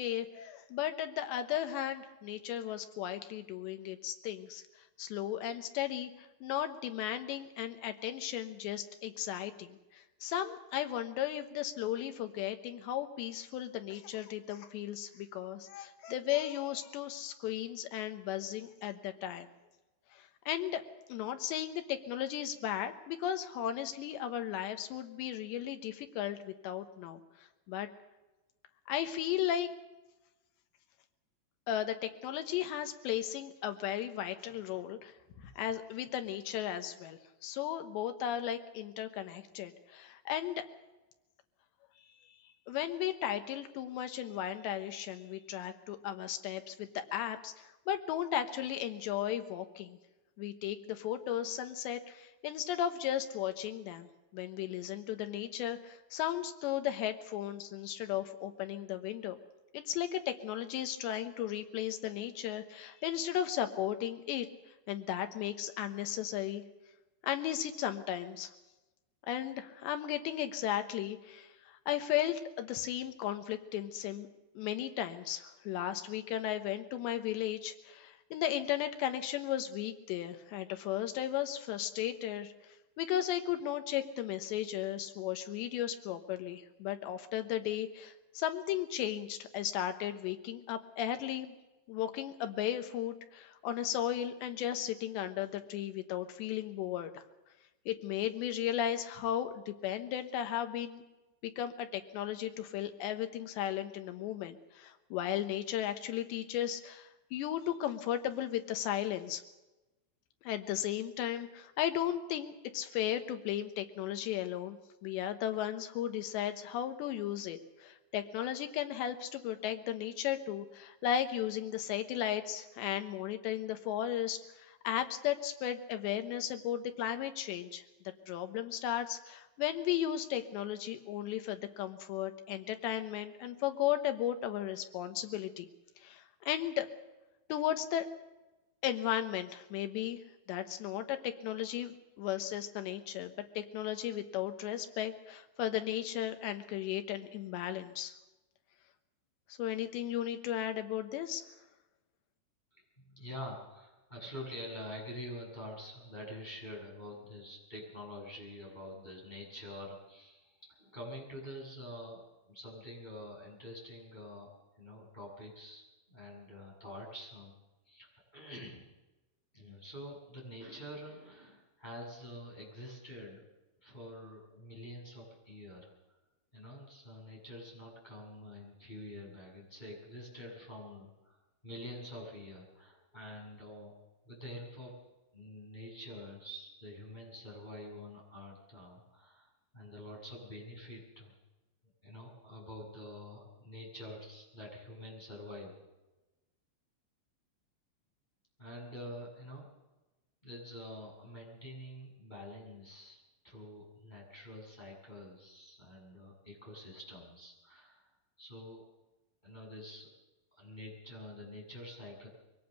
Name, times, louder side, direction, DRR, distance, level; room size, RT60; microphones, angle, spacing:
voice 1, 0.0-4.6 5.0-19.5 20.1-20.8 21.1-27.2 27.7-27.9 28.9-29.7 31.7-35.1 35.4-40.6 42.7-50.0 50.4-59.4 59.7-64.5 64.9-66.6 67.2-68.5 69.3-74.3 74.6-82.5 83.0-91.5 91.9-97.2 97.9-101.0 101.4-109.4 110.4-127.8 128.3-135.7 136.0-136.9 137.5-138.1 138.8-140.2 140.5-148.1 149.6-151.4, left 11 dB, 75° left, 8 dB, 3.3 m, -35 dB
voice 2, 152.7-167.5 167.9-168.1 168.3-168.9 169.5-173.4 173.8-175.9 176.5-181.4 181.6-183.9 184.2-184.9 185.3-191.3 192.0-195.8 198.6-199.6 200.4-208.1 208.4-208.8 209.4-210.1 210.5-212.3, left 1 dB, 10° left, -3 dB, 6.8 m, -47 dB
23.0 x 18.0 x 6.8 m, 1.1 s
omnidirectional pair, 5.3 m